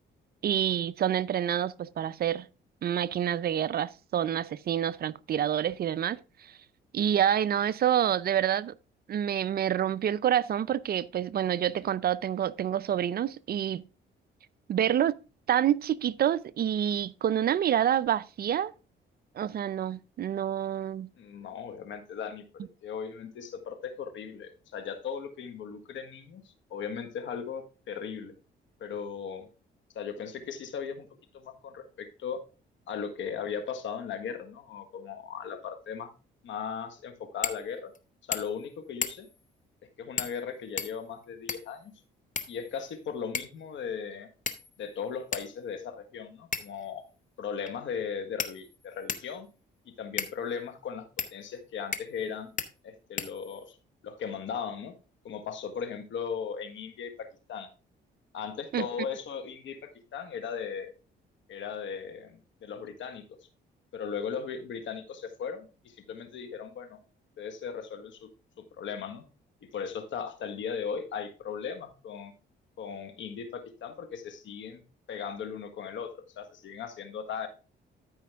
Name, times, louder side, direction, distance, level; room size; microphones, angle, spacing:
voice 1, 0.4-2.5 2.8-6.2 6.9-8.7 9.1-13.8 14.7-15.2 15.5-18.7 19.4-21.1 58.7-58.9, right 10 dB, 50° right, 0.5 m, -27 dB
voice 2, 21.2-28.3 28.8-29.5 29.9-31.1 31.3-32.4 32.9-36.1 36.4-37.9 38.2-39.3 40.0-41.9 42.5-44.3 44.8-47.0 47.4-49.5 49.8-52.5 52.8-53.8 54.0-54.9 55.2-57.7 58.3-60.9 61.5-63.2 63.9-67.0 67.4-68.3 68.6-69.3 69.6-72.3 72.8-74.8 75.1-77.5, left 7 dB, 70° left, 1.6 m, -37 dB
sound 1, 37.4-37.6 37.9-38.0 38.3-38.6 39.0-39.4 40.2-40.4 40.8-41.8 42.3-42.9 43.3-43.6 44.5-44.9 45.3-45.5 46.5-46.9 47.7-47.8 48.4-49.3 50.2-50.4 51.2-51.3 51.9-52.3 52.6-52.7 53.2-53.7, left 6 dB, 40° left, 1.0 m, -35 dB
13.0 x 5.1 x 3.5 m
cardioid pair, 90°, 20 cm